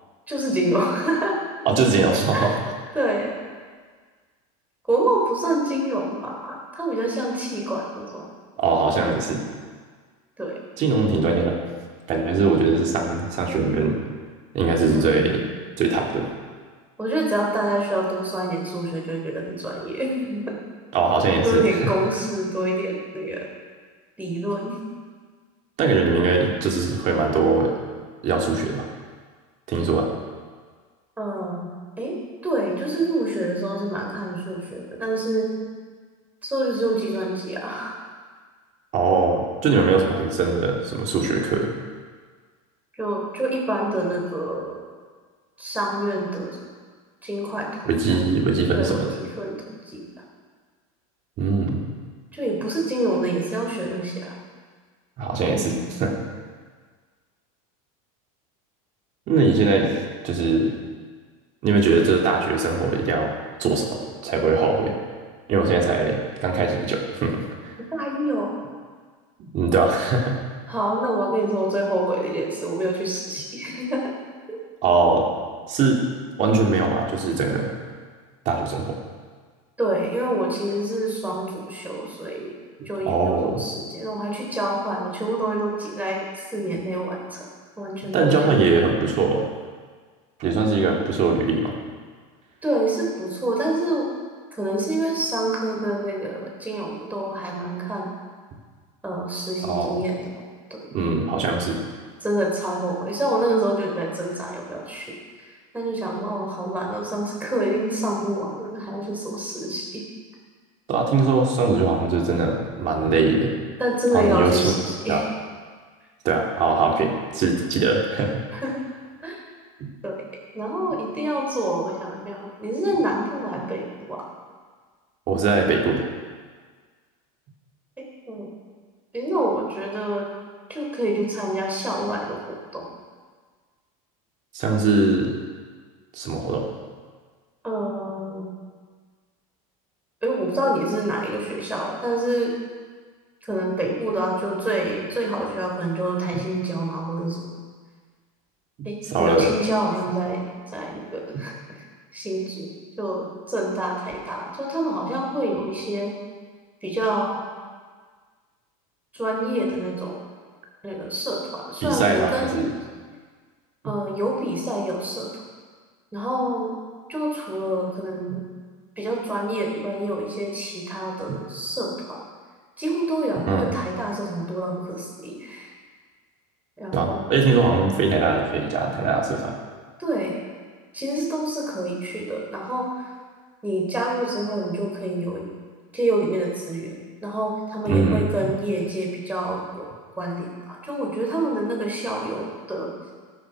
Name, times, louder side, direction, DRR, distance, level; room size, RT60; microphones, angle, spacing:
voice 1, 0.3-1.4 2.3-2.6 2.9-3.4 4.9-8.3 10.4-10.6 14.9-15.4 17.0-20.6 21.4-23.5 24.2-24.8 31.2-31.7 32.0-32.2 32.4-35.5 36.4-38.0 42.9-44.8 45.6-46.6 47.2-48.2 48.7-50.1 52.3-54.3 55.4-55.8 67.9-68.6 70.7-74.1 74.5-74.6 79.8-82.6 82.9-87.4 87.8-88.6 92.6-94.1 94.6-98.1 99.0-100.3 100.7-100.9 102.2-105.1 105.5-110.0 113.8-115.2 118.5-118.8 119.2-119.4 120.0-120.1 120.5-124.3 128.0-128.5 129.1-130.3 130.7-132.9 137.6-138.5 140.2-142.6 143.4-147.5 148.8-151.5 152.1-156.1 156.8-157.4 159.1-160.2 160.8-162.7 163.8-165.3 166.1-166.7 167.1-168.4 169.0-172.2 172.8-175.7 176.8-177.2 180.0-180.3 180.9-183.1 183.6-185.5 185.9-189.9 190.2-192.9, right 1 dB, 10° right, -1 dB, 3.6 m, -26 dB
voice 2, 1.7-2.6 8.6-9.5 10.8-11.6 12.1-14.0 14.5-15.4 15.8-16.3 20.9-21.9 25.8-27.7 28.2-28.8 29.7-30.1 38.9-41.7 47.8-49.1 51.4-51.9 55.2-56.1 59.3-60.0 60.2-60.7 61.6-64.9 65.5-67.8 69.5-70.4 74.8-75.3 75.7-76.1 76.4-77.7 78.4-79.0 82.8-83.6 88.1-89.5 90.4-91.7 99.6-100.0 100.9-101.8 110.9-113.6 114.1-114.7 115.1-115.2 116.2-118.4 119.8-119.9 125.3-126.0 134.5-135.3 136.1-136.7 146.3-146.4 148.8-149.5 151.3-151.4 161.8-162.7 163.8-163.9 171.3-171.4 173.5-173.7 176.9-179.5 187.9-188.5, right 4 dB, 40° right, 1 dB, 2.5 m, -21 dB
14.5 x 12.5 x 4.7 m, 1.6 s
supercardioid pair, 135°, 18 cm